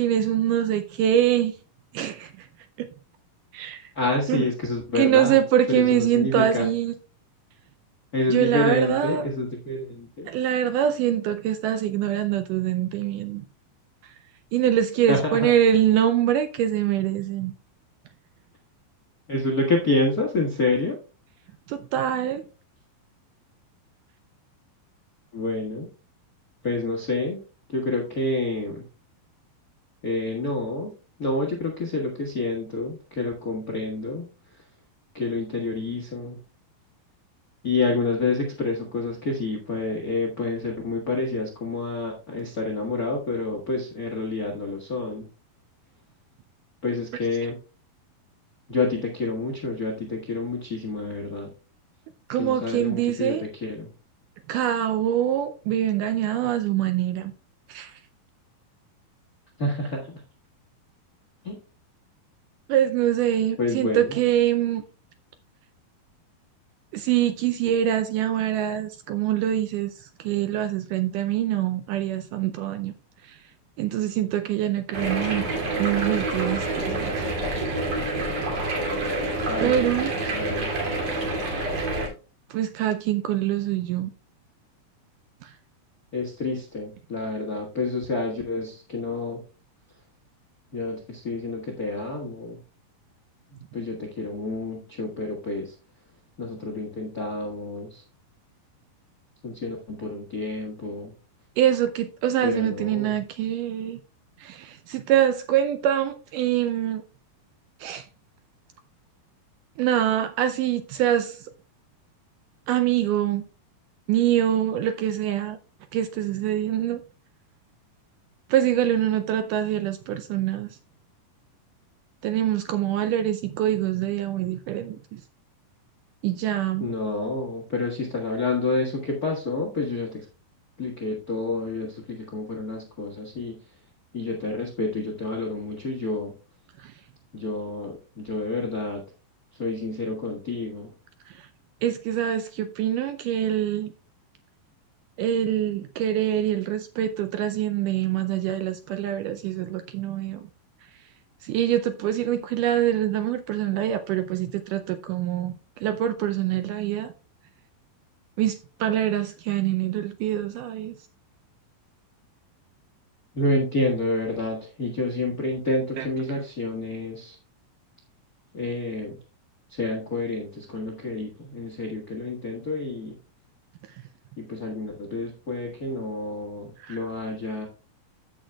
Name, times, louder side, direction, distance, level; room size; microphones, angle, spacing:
voice 1, 0.0-1.6 1.9-2.5 2.8-2.9 3.5-3.9 4.3-4.5 5.0-6.9 8.3-9.3 10.3-13.4 14.0-14.1 14.5-17.5 21.7-22.4 52.3-53.4 54.5-57.3 57.7-58.0 62.7-64.8 66.9-72.9 73.2-73.4 73.8-75.4 75.8-77.3 79.6-80.1 82.5-84.1 85.4-85.5 101.6-104.0 104.4-107.0 107.8-108.1 109.8-111.5 112.7-113.4 114.1-115.6 115.9-117.0 118.5-120.8 122.2-125.2 126.2-126.9 136.8-136.9 141.3-141.5 141.8-143.9 145.2-150.5 151.4-157.1 158.4-160.9 166.0-166.1 176.8-177.0, right 11 dB, 80° right, 1.9 m, -24 dB
voice 2, 3.9-5.4 5.7-6.7 8.1-10.3 15.1-15.5 19.3-21.0 25.3-25.9 26.6-27.4 27.7-28.8 30.0-30.9 31.2-34.2 34.5-34.6 35.1-36.4 37.6-45.3 46.8-47.6 48.7-51.5 52.3-53.9 59.6-60.2 61.4-61.6 63.6-64.2 79.4-79.9 80.3-80.7 86.1-89.4 90.7-92.6 93.7-95.7 96.4-98.0 99.4-101.1 102.4-103.2 126.8-130.3 130.8-133.6 134.1-136.3 137.3-139.0 139.5-140.9 163.3-167.4 168.5-169.2 169.7-173.1 174.4-177.7, left 2 dB, 60° left, 0.9 m, -28 dB
sound 1, 74.9-82.1, right 2 dB, 45° right, 3.4 m, -27 dB
15.0 x 6.4 x 2.3 m
omnidirectional pair, 4.2 m